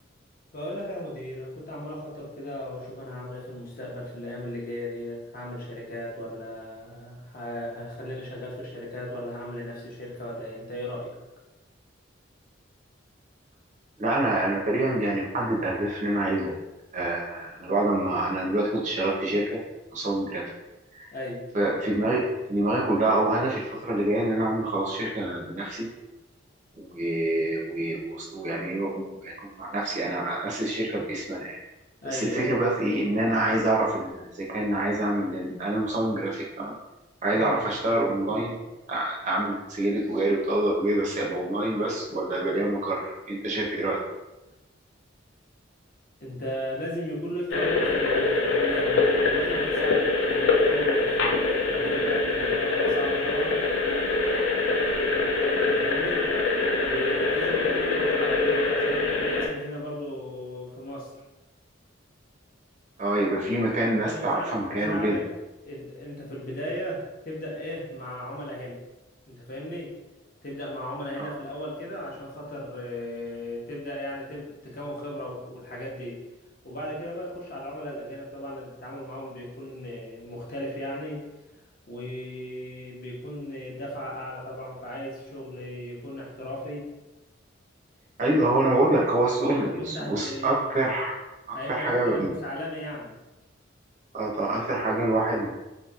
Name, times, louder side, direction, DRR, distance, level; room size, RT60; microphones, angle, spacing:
voice 1, 0.5-11.1 21.1-21.5 32.0-32.6 37.4-37.6 46.2-53.6 55.7-56.3 56.8-61.1 64.0-65.2 65.6-68.8 69.3-69.9 70.4-76.2 76.6-81.3 81.9-86.9 89.4-90.9 91.5-93.1, left 1 dB, 45° left, -3 dB, 0.7 m, -36 dB
voice 2, 14.0-16.5 16.9-19.6 19.9-20.5 20.9-21.1 21.5-22.2 22.5-25.9 26.8-31.6 32.1-36.7 37.2-38.6 38.9-44.0 63.0-65.2 71.2-71.3 88.2-91.2 91.5-92.3 94.1-95.6, right 1 dB, 35° right, -3 dB, 0.5 m, -26 dB
sound 1, 47.5-59.5, left 3 dB, 85° left, 0.5 m, -24 dB
2.8 x 2.6 x 2.3 m, 1.0 s
head